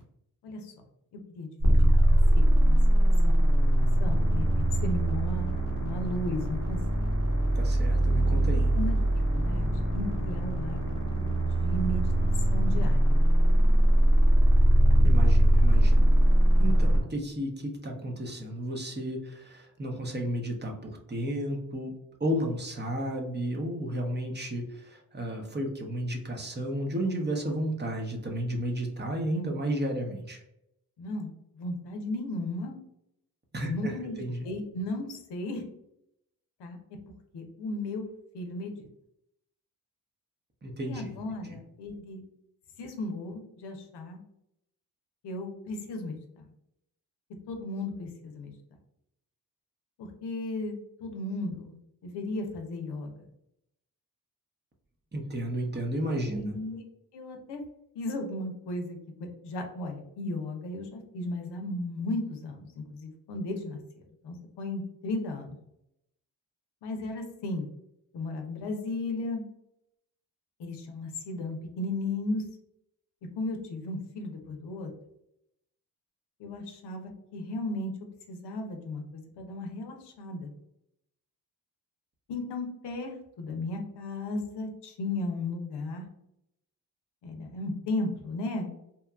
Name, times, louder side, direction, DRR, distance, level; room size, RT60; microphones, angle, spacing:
voice 1, 1.3-3.4 4.0-5.5 5.8-7.1 8.7-9.0 9.3-13.0 31.0-32.7 33.6-35.6 36.6-36.8 37.3-38.1 38.3-38.8 40.8-42.2 42.8-44.2 45.2-46.4 47.5-48.5 50.0-50.8 51.0-51.8 52.0-53.1 56.1-56.8 57.1-57.6 57.9-63.8 64.2-65.6 66.8-67.7 68.1-69.4 70.6-72.4 73.4-74.9 76.4-77.9 78.3-80.5 82.3-86.1 87.2-88.7, left 2 dB, 80° left, 4 dB, 0.6 m, -35 dB
Helicopter Saw, 1.6-17.0, right 1 dB, 50° right, 1.1 m, -22 dB
voice 2, 7.5-8.7 15.0-16.2 16.6-21.9 22.2-30.4 33.5-34.5 40.6-41.2 41.4-41.6 55.1-56.5, right 1 dB, 25° right, 2 dB, 0.7 m, -33 dB
2.9 x 2.2 x 2.3 m, 0.80 s
supercardioid pair, 50°, 41 cm